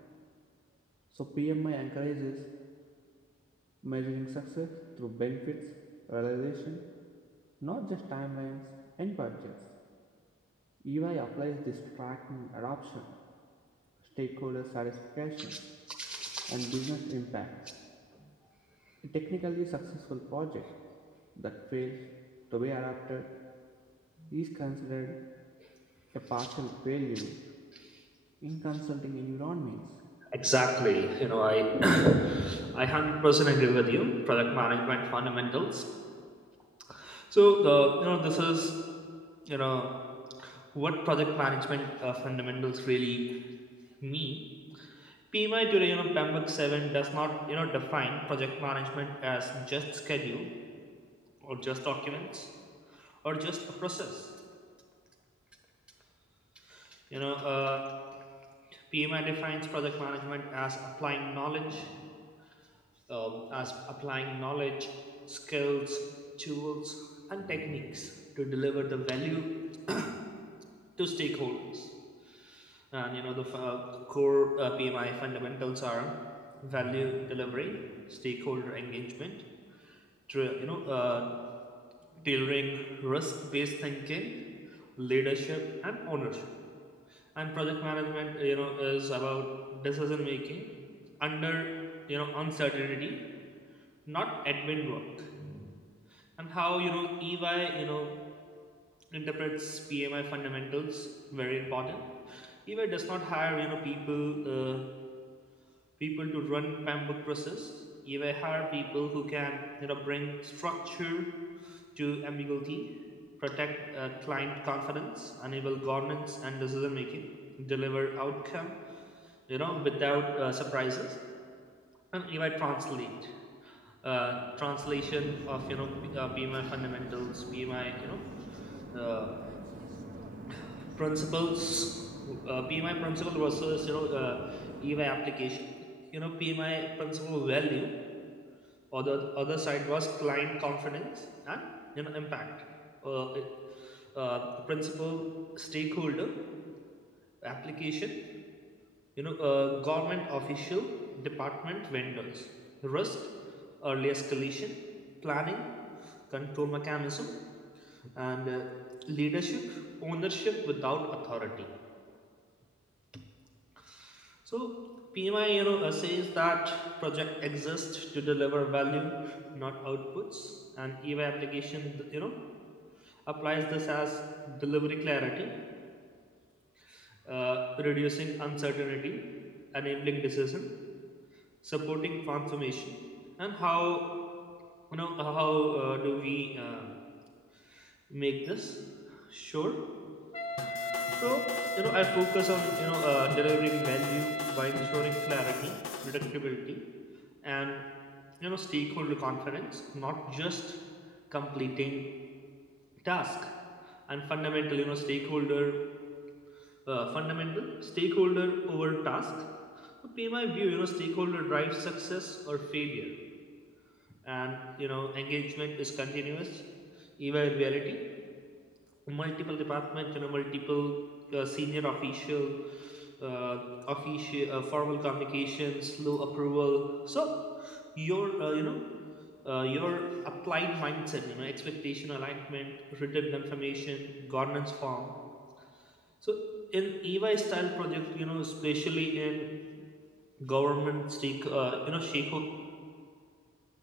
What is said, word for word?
So P M I encourages measuring success through benefits realization, not just timelines and budgets. E Y applies this tracking adoption, stakeholder satisfaction, and business impact. A technically successful project that fails to be adapted is considered a partial failure in consulting environments. Exactly. You know, I I one hundred percent agree with you. Product management fundamentals. So the you know this is you know what project management uh, fundamentals really mean. P M I today, you know, PMBOK seven does not you know define project management as just schedule or just documents or just a process. You know, uh, P M I defines project management as applying knowledge, um, as applying knowledge, skills, tools, and techniques to deliver the value to stakeholders. And you know the uh, core uh, P M I fundamentals are value delivery, stakeholder engagement, tra- you know uh, tailoring, risk-based thinking, leadership, and ownership. And project management, you know, is about decision making under you know uncertainty, not admin work. And how you know E Y you know interprets P M I fundamentals, very important. E Y does not hire you know people uh, people to run PMBOK process. E Y hire people who can you know bring structure to ambiguity, protect uh, client confidence, enable governance and decision making, deliver outcome you know without uh, surprises, and E Y translate uh, translation of you know uh, P M I fundamentals, P M I you know uh, principles, uh, P M I principle versus you know uh, E Y application. You know P M I principle value, or the other side was client confidence and you know impact. Uh, it, uh, principle stakeholder application. You know uh, government official department vendors risk early escalation planning control mechanism, and uh, leadership ownership without authority. So P M I you know uh, says that project exists to deliver value, not outputs, and E Y application you know applies this as delivery clarity, uh, reducing uncertainty, enabling decision, supporting transformation. And how you know how uh, do we uh, make this sure? So you know I focus on you know uh, delivering value by ensuring clarity, predictability, and you know stakeholder confidence, not just completing task. And fundamental you know stakeholder uh, fundamental stakeholder over task. So P M I view you know stakeholder drives success or failure, and you know engagement is continuous. E Y reality, multiple department you know multiple uh, senior official uh, official uh, formal communication, slow approval. So your uh, you know uh, your applied mindset, you know expectation alignment, written confirmation, governance form. So in E Y style project, you know especially in government stake uh, you know stakeholder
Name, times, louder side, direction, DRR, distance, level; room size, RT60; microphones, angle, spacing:
voice 1, 1.1-2.5 3.8-5.7 6.1-6.8 7.6-8.6 9.0-9.5 10.8-13.0 14.2-15.6 16.5-17.5 19.0-20.6 21.4-22.0 22.5-23.3 24.3-25.2 26.1-27.4 28.4-30.0, right 3 dB, 25° right, 3 dB, 0.4 m, -36 dB
voice 2, 16.0-16.9 24.2-24.3 27.7-27.9 30.3-35.8 36.9-38.7 39.4-39.9 40.4-43.4 44.0-44.4 44.7-50.5 51.4-52.5 53.0-54.3 56.7-57.8 58.7-62.0 63.1-64.9 65.3-66.0 66.4-69.5 69.9-70.1 71.0-71.9 72.3-76.1 76.6-77.8 78.1-79.3 79.9-80.0 80.3-81.3 82.1-84.3 85.0-86.5 87.1-90.7 91.2-91.7 92.1-93.2 94.1-95.7 96.4-98.1 99.1-104.8 106.0-111.3 111.6-112.8 113.4-117.3 117.6-118.7 119.5-121.2 122.1-123.3 123.6-123.8 124.0-128.2 128.5-128.6 128.9-129.3 130.5-132.0 132.3-135.7 136.1-137.9 138.9-141.7 141.9-142.5 143.0-143.5 143.8-145.3 145.6-146.4 147.4-148.2 149.2-152.5 152.8-153.2 153.8-154.8 155.2-155.6 156.0-157.3 158.2-158.7 159.1-161.7 163.1-163.2 163.8-164.8 165.1-172.4 173.3-174.2 174.5-175.5 176.9-179.2 179.7-180.7 181.6-183.0 183.4-184.1 184.9-186.9 187.7-188.8 189.1-189.8 190.8-190.9 191.2-191.5 191.8-195.8 196.0-196.8 197.4-197.8 198.4-200.8 201.3-202.0 203.0-203.5 203.9-205.8 206.9-209.3 210.2-213.1 214.3-216.6 217.2-218.0 219.1-221.0 221.3-228.8 229.4-235.1 236.2-236.4 236.7-239.5 240.4-242.4, right 1 dB, 5° right, 1 dB, 1.1 m, -33 dB
sound 1, 124.8-135.0, right 1 dB, 40° right, 0.8 m, -44 dB
Wind instrument woodwind instrument, 190.3-195.7, left 2 dB, 30° left, 0.8 m, -35 dB
sound 2, 190.6-196.3, left 5 dB, 70° left, 0.5 m, -40 dB
10.0 x 7.6 x 9.0 m, 2.1 s
head